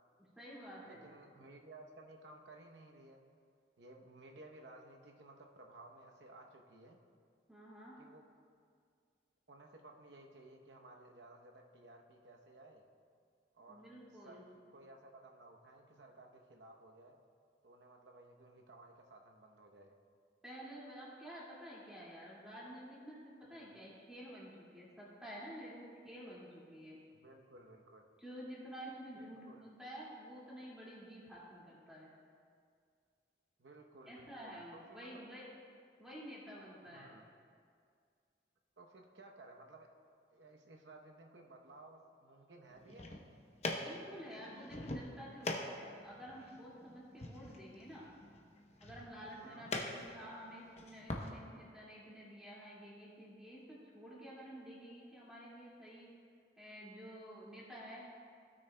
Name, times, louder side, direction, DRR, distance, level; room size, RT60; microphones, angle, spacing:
voice 1, 0.2-1.1 7.5-8.0 13.7-14.4 20.4-27.0 28.2-32.1 34.1-35.5 36.0-37.2 43.8-48.1 48.8-56.1 56.6-58.1, equal, 5° right, -8 dB, 2.1 m, -51 dB
voice 2, 0.8-3.2 3.8-7.0 8.0-8.2 9.5-12.9 13.5-17.2 17.6-20.0 23.6-23.7 27.2-28.1 29.2-29.7 33.6-35.2 36.9-37.3 38.8-39.9 40.3-43.4 49.4-49.7, right 2 dB, 80° right, 2 dB, 0.9 m, -57 dB
sound 1, 42.7-51.3, left 2 dB, 35° left, 0.8 m, -44 dB
16.0 x 6.3 x 2.2 m, 2.2 s
head